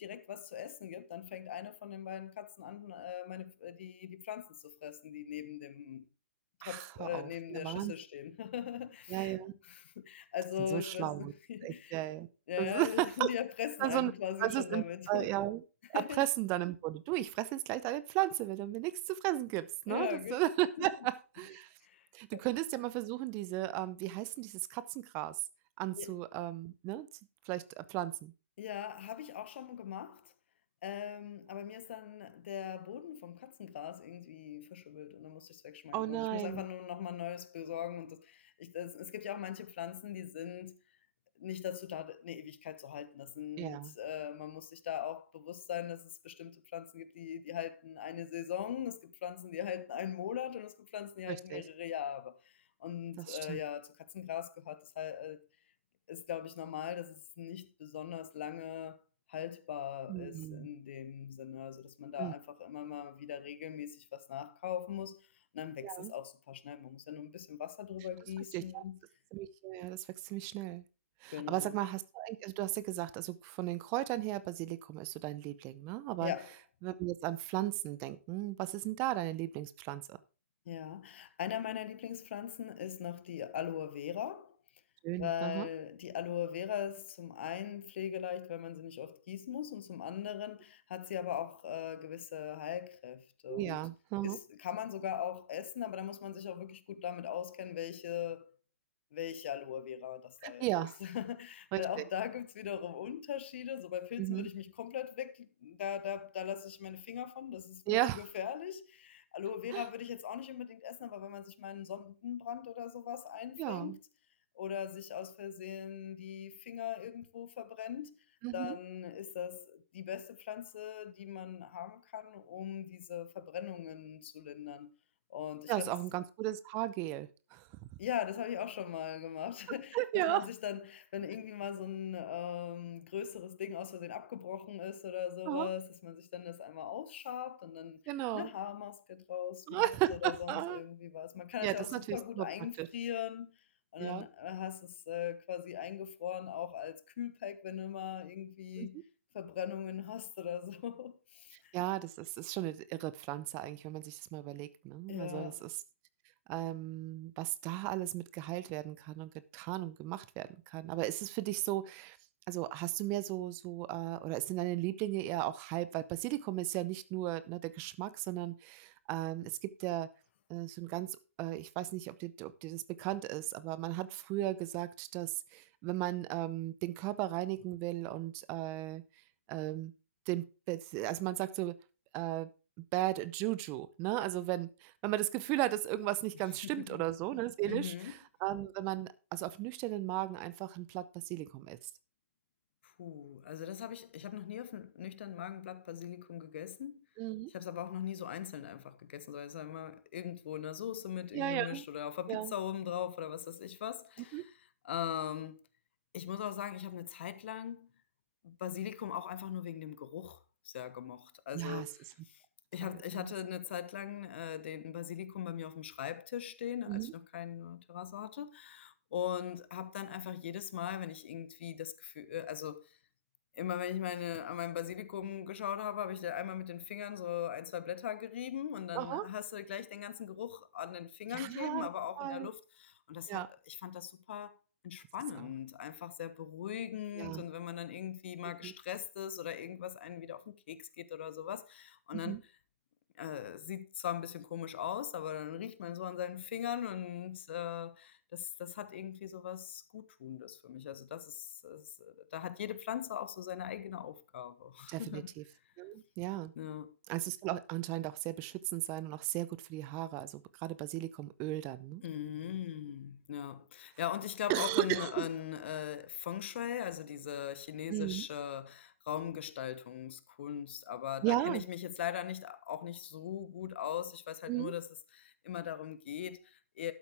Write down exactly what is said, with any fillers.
direkt was zu essen gibt, dann fängt eine von den beiden Katzen an, äh, meine Pf äh, die die Pflanzen zu fressen, die neben dem Topf Ach, hör äh, auf, neben der der Schüssel Wahnsinn. stehen. Ja, ja. Die sind Also, so ich weiß schlau. nicht. Echt geil. Ja, Das ja, die erpressen also einen 'n quasi das ist schon im damit. äh, ja, erpressen dann im Grunde: „Du, ich fresse jetzt gleich deine Pflanze, wenn du mir nix zu fressen gibst“, ne? Ja, Das genau. Du könntest ja mal versuchen, diese, ähm wie heißt 'n dieses Katzengras J anzu ähm, ne, zu vielleicht, äh, pflanzen. Ja, habe ich auch schon mal gemacht, ähm, aber mir ist dann der Boden vom Katzengras irgendwie verschimmelt und dann musste ich's Oh wegschmeißen. Also, ich muss einfach nein. nur noch mal Neues besorgen und das ich das es gibt ja auch manche Pflanzen, die sind nicht dazu da, d 'ne Ewigkeit zu halten. Das sind Ja. äh, man muss sich da auch bewusst sein, dass es bestimmte Pflanzen gibt, die die halten eine Saison. Es gibt Pflanzen, die halten einen Monat und es gibt Pflanzen, die halten Richtig. mehrere Jahre. Und, Das äh, stimmt. ja, zu Katzengras gehört das hal äh, ist, glaube ich, normal, dass es nicht besonders lange haltbar ist Mhm. in dem Sinne, also, dass man da Mhm. einfach immer mal wieder regelmäßig was nachkaufen muss und dann wächst es Ja. auch super schnell. Man muss ja nur 'n bisschen Wasser drüber Das ist richtig, ja. gießen. Das ist ziemlich ja, ja, das wächst ziemlich schnell. Aber sag Genau. mal, hast du eigentlich also, du hast ja gesagt, also, von den Kräutern her, Basilikum ist so dein Liebling, ne? Aber Ja. wenn wir jetzt an Pflanzen denken, was ist 'n da deine Lieblingspflanze? Ja, einer meiner Lieblingspflanzen ist noch die Aloe Vera, Schön. Aha. weil die Aloe Vera ist zum einen pflegeleicht, weil man sie nicht oft gießen muss und zum anderen hat sie aber auch, äh, gewisse Heilkräfte und Ja. Mhm. ist kann man sogar auch essen, aber da muss man sich auch wirklich gut damit auskennen, welche welche Aloe Vera das da jetzt Ja, ist. Weil auch richtig. da gibt's wiederum Unterschiede. So bei Pilzen würde Mhm. ich mich komplett weg da da da lasse ich meine Finger von, das ist mir zu Ja. gefährlich. Aloe Vera würde ich jetzt auch nicht unbedingt essen, aber wenn man sich mal 'n Sonnenbrand oder so was Ja. einfängt oder sich aus Versehen die Finger irgendwo verbrennt, Mhm. dann ist das die beste Pflanze, die man haben kann, um diese Verbrennungen zu lindern. Und ich Ja, ist hatte auch 'n es ganz gutes Haargel. Ja, das habe ich auch schon mal gemacht, dass man Ja. sich dann wenn irgendwie mal so 'n, ähm, größeres Ding aus Versehen abgebrochen ist oder so Aha. was, dass man sich dann das einmal ausschabt und dann 'ne Genau. Haarmaske draus macht oder sonst irgendwie was. Man kann das Ja, ja auch das ist natürlich super gut super praktisch. einfrieren und dann, Ja. äh, hast du's, äh, quasi eingefroren, auch als Kühlpack, wenn du mal irgendwie Mhm. Verbrennungen hast oder so. Ja, das ist ist schon 'ne irre Pflanze eigentlich, wenn man sich das mal überlegt, ne? Also, das Ja. ist ähm, was da alles mit geheilt werden kann und getan und gemacht werden kann. Aber ist es für dich so also, hast du mehr so so, äh oder sind deine Lieblinge eher auch Halb weil Basilikum ist ja nicht nur, ne, der Geschmack, sondern, ähm, es gibt ja, äh, so 'n ganz äh, ich weiß nicht, ob dir ob dir das bekannt ist, aber man hat früher gesagt, dass, wenn man, ähm, den Körper reinigen will und, äh, ähm, den bes also, man sagt so, äh, Bad Juju, ne? Also, wenn wenn man das Gefühl hat, dass irgendwas nicht ganz stimmt oder so, ne, seelisch, Mhm. ähm, wenn man also, auf nüchternen Magen einfach 'n Blatt Basilikum isst. Puh, also, das habe ich ich habe noch nie auf'm nüchternen Magen 'n Blatt Basilikum gegessen. Mhm. Ich habe es aber auch noch nie so einzeln einfach gegessen, sondern es war immer irgendwo in der Soße mit Ja, ja. gemischt oder auf der Ja. Pizza oben drauf oder was weiß ich was. Mhm. Ähm, ich muss auch sagen, ich habe 'ne Zeit lang Basilikum auch einfach nur wegen dem Geruch sehr gemocht. Ja, Also, es ist 'n ich habe ich hatte 'ne Zeit lang, äh, den Basilikum bei mir auf'm Schreibtisch stehen, als ich Mhm. noch keine Terrasse hatte und habe dann einfach jedes Mal, wenn ich irgendwie das Gefühl äh, also, immer wenn ich meine an meinem Basilikum geschaut habe, habe ich da einmal mit den Fingern so ein, zwei Blätter gerieben und dann Aha. hast du gleich den ganzen Geruch an den Fingern kleben, Ja, aber auch in der total. Luft. Und das hat Ja. ich fand das super Ist es auch. entspannend, einfach sehr beruhigend Ja. und wenn man dann irgendwie mal Mhm. gestresst ist oder irgendwas einem wieder auf 'n Keks geht oder so was und dann, Mhm. äh sieht zwar 'n bisschen komisch aus, aber dann riecht man so an seinen Fingern und, äh, das das hat irgendwie so was Guttunendes für mich. Also, das ist ist da hat jede Pflanze auch so seine eigene Aufgabe. Definitiv. Mhm. Ja. Ja. Also, es soll auch anscheinend auch sehr beschützend sein und auch sehr gut für die Haare, also, b grade Basilikumöl dann, ne? Mhm, ja. Ja, und ich glaube auch in an, äh, Feng Shui, also, diese Mhm. chinesische Raumgestaltungskunst, aber da kenne Ja. ich mich jetzt leider nicht auch nicht so gut aus. Ich weiß halt nur, Mhm. dass es immer darum geht, e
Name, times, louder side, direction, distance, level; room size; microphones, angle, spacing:
voice 1, 0.0-6.1 6.6-9.4 9.7-12.0 12.5-15.3 15.9-16.3 19.9-20.3 20.8-20.9 21.8-22.0 22.3-22.4 26.0-26.2 28.6-30.3 30.8-40.8 41.4-52.4 52.8-55.4 56.1-59.0 59.3-65.3 65.5-69.0 71.3-71.8 76.2-76.5 80.7-84.6 85.2-93.8 94.2-98.5 99.1-100.7 101.0-114.0 114.5-118.1 118.5-124.9 125.3-125.9 128.0-138.0 138.3-143.5 143.9-149.0 149.3-151.7 155.1-155.6 186.6-187.0 187.7-188.1 192.8-197.1 197.5-204.5 204.8-205.6 206.1-207.9 208.4-210.4 210.6-212.4 212.7-222.9 223.6-234.6 234.8-242.4 243.2-255.3 256.6-257.0 262.0-276.9, left 10 dB, 55° left, 1.1 m, -40 dB
voice 2, 6.6-7.9 9.1-9.5 10.7-11.3 11.6-12.3 12.6-13.3 13.8-14.1 14.4-15.6 15.9-21.7 22.1-25.4 25.8-27.1 27.5-28.3 35.9-36.6 43.6-43.9 51.3-51.6 53.2-53.6 60.1-60.7 62.2-62.3 65.8-66.1 68.5-68.8 69.3-70.8 71.2-76.3 76.8-80.2 85.0-85.7 93.5-94.4 100.4-101.0 101.7-102.0 104.2-104.5 107.9-108.2 109.7-109.8 113.6-114.0 118.4-118.8 125.7-127.6 129.9-130.5 135.5-135.7 138.1-138.5 139.7-140.8 141.6-142.5 142.8-142.9 144.0-144.3 148.8-148.9 151.7-155.7 156.5-162.2 162.5-170.1 170.5-171.1 171.4-179.0 179.5-179.9 180.3-181.7 182.1-182.5 182.9-191.8 197.2-197.5 201.3-201.8 202.3-202.5 204.3-204.4 211.5-211.9 213.2-213.3 216.9-217.1 228.9-229.3 231.3-231.9 232.2-232.5 233.3-233.5 237.2-237.4 238.6-238.7 242.1-242.4 254.9-255.4 255.8-256.5 257.1-262.0 264.5-265.3 267.9-268.2 271.2-271.6 274.5-274.7, right 15 dB, 30° right, 0.7 m, -35 dB
12.0 x 8.1 x 3.5 m
hypercardioid pair, 130°, 7 cm